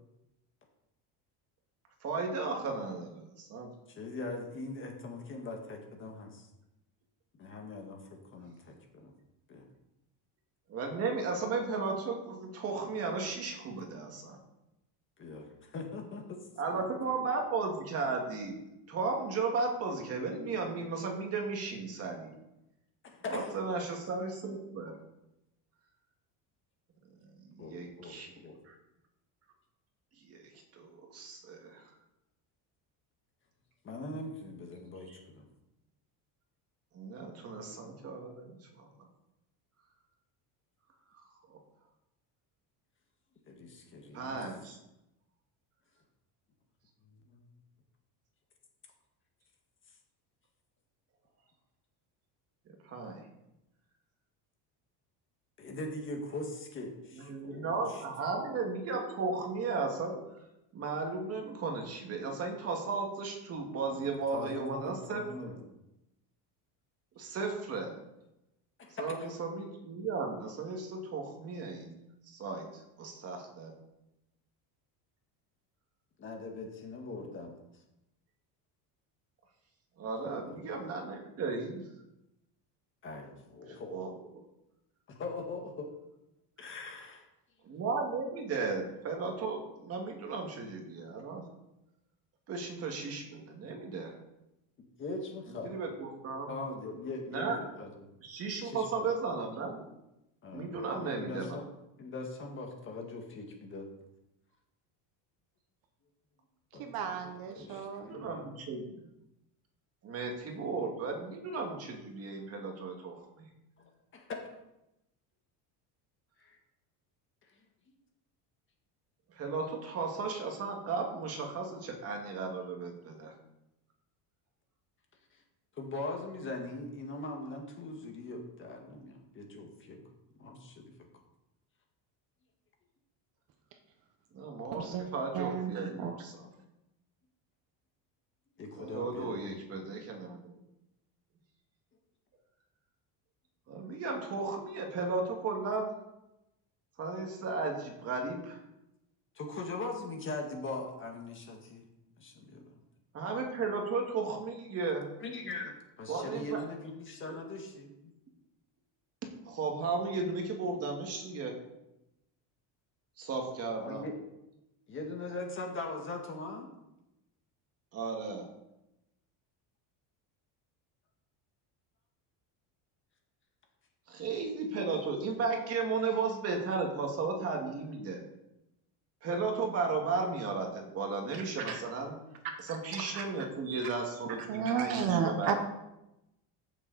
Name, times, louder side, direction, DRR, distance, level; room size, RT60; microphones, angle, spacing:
voice 1, 2.0-3.7 10.7-14.4 16.6-18.6 18.9-22.3 23.3-25.0 27.4-28.3 28.7-28.8 30.2-31.8 35.1-35.2 36.9-38.9 41.1-41.2 41.5-41.6 44.1-44.8 52.8-53.2 57.1-60.2 60.7-65.6 67.2-68.0 68.9-72.0 72.3-73.7 80.0-81.8 83.9-84.2 87.6-91.4 92.5-94.1 95.6-96.5 97.3-97.7 98.2-99.8 100.5-101.6 107.5-107.8 108.1-109.1 110.0-113.5 119.3-123.3 134.3-136.5 138.7-140.6 143.7-145.9 147.0-148.6 153.1-155.0 156.1-156.6 157.3-157.4 159.4-161.6 163.2-164.0 167.9-168.5 174.1-178.2 179.2-182.2 182.6-185.5, right 4 dB, 35° right, 2 dB, 2.0 m, -35 dB
voice 2, 3.9-6.5 7.4-9.1 9.5-9.7 15.2-16.4 16.7-17.2 23.0-23.5 27.6-28.6 33.8-35.5 43.5-44.4 47.3-47.4 55.6-58.0 63.9-65.6 68.8-69.0 76.2-77.6 80.2-80.6 83.0-84.1 85.1-85.9 86.6-87.3 95.0-95.7 96.5-98.1 98.6-99.1 100.4-101.7 102.0-103.9 106.7-108.5 113.8-114.6 116.4-116.6 125.3-125.4 125.7-130.0 130.4-131.1 136.4-136.5 138.6-139.6 149.3-151.8 152.2-152.8 155.2-158.1 163.8-164.2 164.9-166.7, left 2 dB, 25° left, 2 dB, 1.7 m, -41 dB
voice 3, 106.8-108.1 134.7-135.0 135.3-136.1 181.7-181.8 183.1-183.2 184.5-185.5, right 7 dB, 50° right, 6 dB, 1.2 m, -32 dB
14.5 x 7.0 x 4.1 m, 0.89 s
cardioid pair, 175°, 44 cm